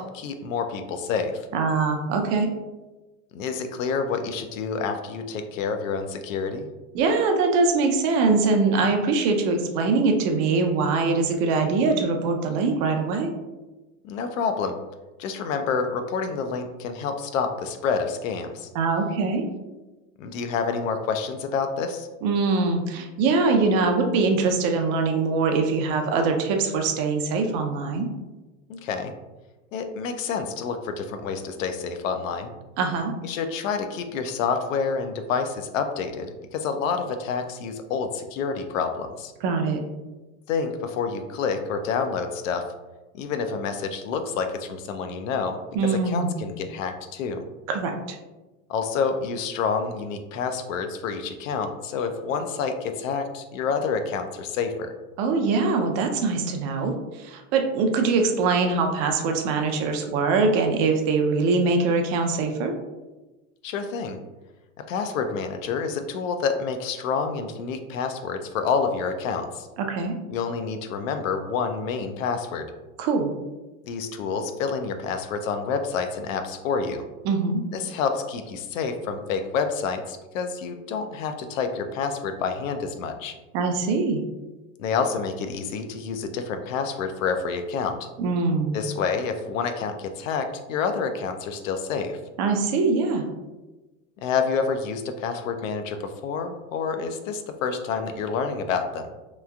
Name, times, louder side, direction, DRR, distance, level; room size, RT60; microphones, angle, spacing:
voice 1, 0.0-1.4 3.3-6.7 14.0-14.8 15.2-18.7 20.2-22.1 28.7-29.1 29.7-32.5 33.2-39.3 40.5-42.7 43.1-47.4 48.7-54.9 63.6-64.2 64.9-69.7 70.3-72.7 73.8-77.0 77.7-83.3 84.8-88.1 88.7-92.2 94.2-99.1, left 5 dB, 90° left, 7 dB, 0.5 m, -28 dB
voice 2, 1.5-2.5 6.9-13.3 18.7-19.4 22.2-28.1 32.8-33.1 39.4-39.8 45.7-46.3 47.7-48.2 55.2-62.7 69.9-70.2 73.0-73.3 77.2-77.6 83.5-84.2 88.2-88.8 92.4-93.3, right 4 dB, 40° right, 4 dB, 0.4 m, -23 dB
3.0 x 2.4 x 2.3 m, 1.1 s
supercardioid pair, 125°, 38 cm